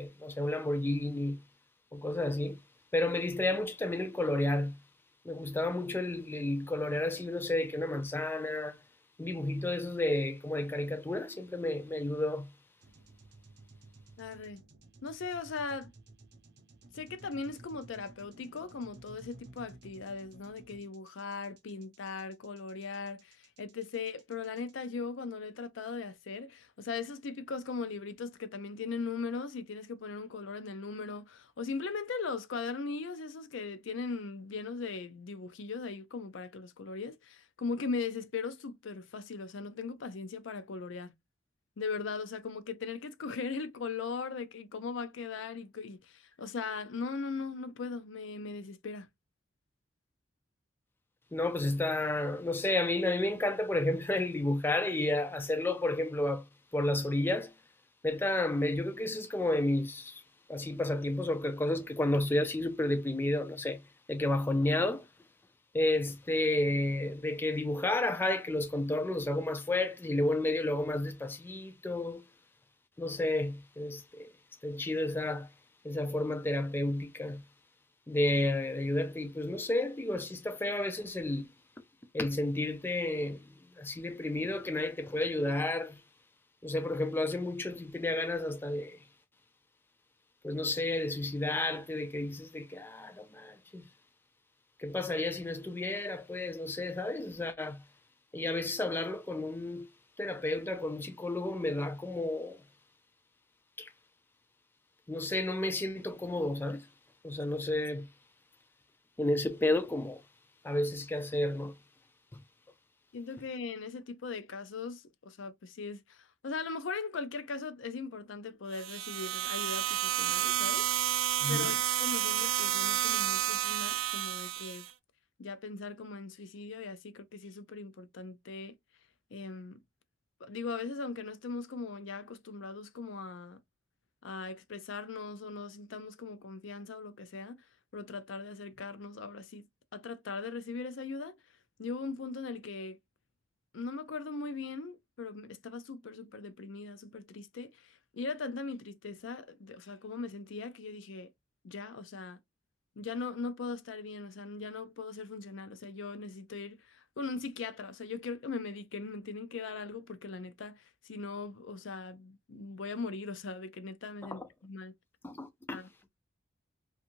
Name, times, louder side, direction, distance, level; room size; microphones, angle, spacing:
voice 1, 0.0-1.4 1.9-2.6 2.9-4.8 5.2-8.8 9.2-12.5 51.3-56.5 56.7-57.5 58.0-60.2 60.5-65.1 65.7-72.2 73.0-74.3 74.6-75.5 75.8-77.4 78.1-81.5 82.1-86.0 86.6-89.0 90.4-93.9 94.8-97.8 98.3-99.9 100.2-102.6 103.8-103.9 105.1-106.9 107.2-108.1 109.2-110.2 110.6-111.8 112.3-112.4 121.4-121.7 164.3-164.5 165.2-165.8, left 1 dB, 10° left, 0.3 m, -31 dB
sound 1, 12.8-24.7, right 2 dB, 55° right, 0.6 m, -56 dB
voice 2, 14.2-14.6 15.0-15.9 16.9-41.1 41.8-49.1 113.1-120.9 121.5-124.8 125.4-128.7 129.3-129.8 130.4-133.6 134.2-137.6 137.9-141.4 141.8-143.0 143.7-151.3 151.6-152.4 153.0-164.9 165.7-165.9, left 4 dB, 75° left, 0.5 m, -39 dB
sound 2, 118.7-124.9, right 12 dB, 85° right, 0.3 m, -30 dB
2.6 x 2.4 x 2.8 m
head